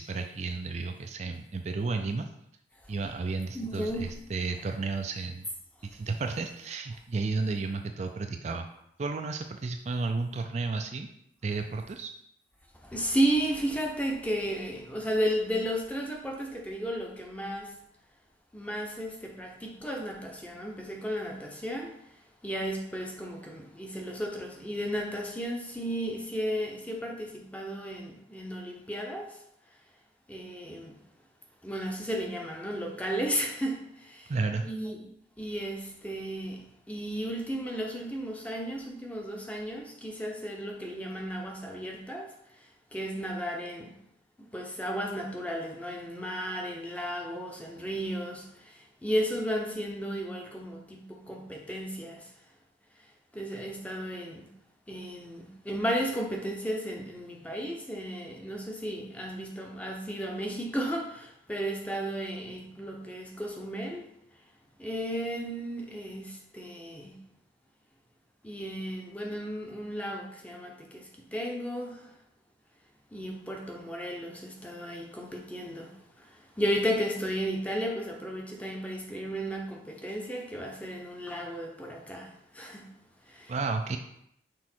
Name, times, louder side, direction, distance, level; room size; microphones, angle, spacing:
voice 1, 0.0-2.3 2.9-5.5 5.8-8.7 9.0-11.1 11.4-12.1 34.3-34.7 83.5-84.0, right 3 dB, 40° right, 0.4 m, -32 dB
voice 2, 3.5-4.2 12.8-17.7 18.5-22.0 22.4-29.4 30.3-31.0 31.6-34.3 34.6-43.9 44.4-52.3 53.3-54.5 54.9-64.1 64.8-67.2 68.4-72.1 73.1-82.9 83.3-83.5, equal, 10° left, 0.7 m, -34 dB
6.2 x 3.6 x 4.4 m
head